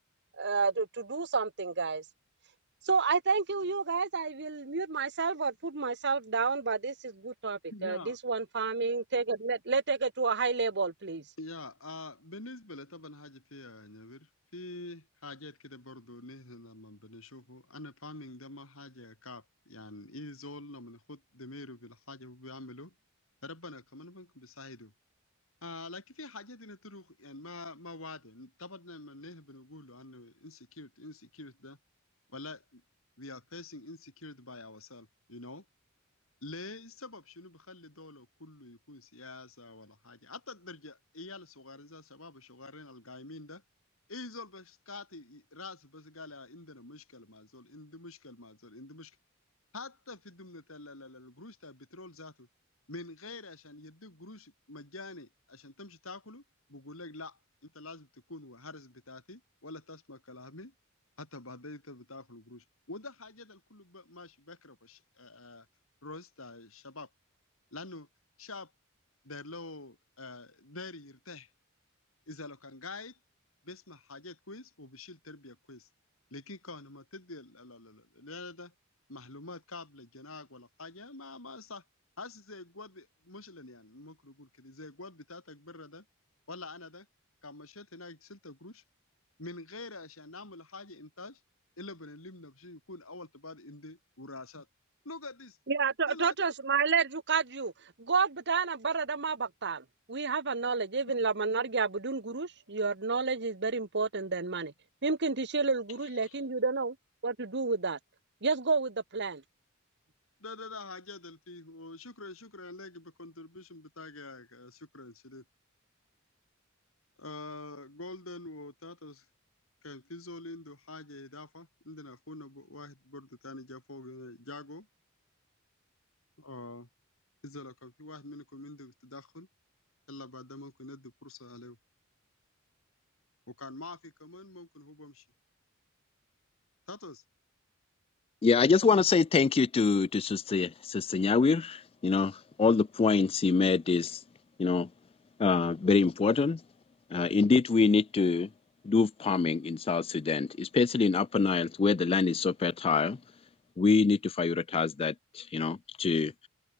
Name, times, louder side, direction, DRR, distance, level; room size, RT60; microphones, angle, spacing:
voice 1, 0.4-2.0 2.8-11.2 95.7-97.7 98.0-104.7 105.0-107.0 107.2-108.0 108.4-109.4, right 4 dB, 55° right, 1.8 m, -30 dB
voice 2, 7.7-8.2 11.4-22.9 23.4-24.9 25.6-31.8 32.3-32.8 33.2-35.6 36.4-43.6 44.1-49.2 49.7-52.5 52.9-56.4 56.7-60.7 61.2-65.7 66.0-67.1 67.7-68.1 68.4-68.7 69.2-71.5 72.3-73.2 73.6-75.9 76.3-78.7 79.1-81.8 82.2-86.0 86.5-87.1 87.4-88.8 89.4-91.4 91.8-94.7 95.0-95.6 96.1-96.5 105.9-106.4 110.4-115.4 117.2-119.3 119.8-124.9 126.4-126.9 127.4-129.5 130.1-131.8 133.5-135.3 136.9-137.2, left 2 dB, 70° left, 6.7 m, -46 dB
voice 3, 138.4-144.2 144.6-144.9 145.4-146.6 147.1-148.5 148.8-153.2 153.8-156.5, left 4 dB, 25° left, 0.3 m, -25 dB
open air
head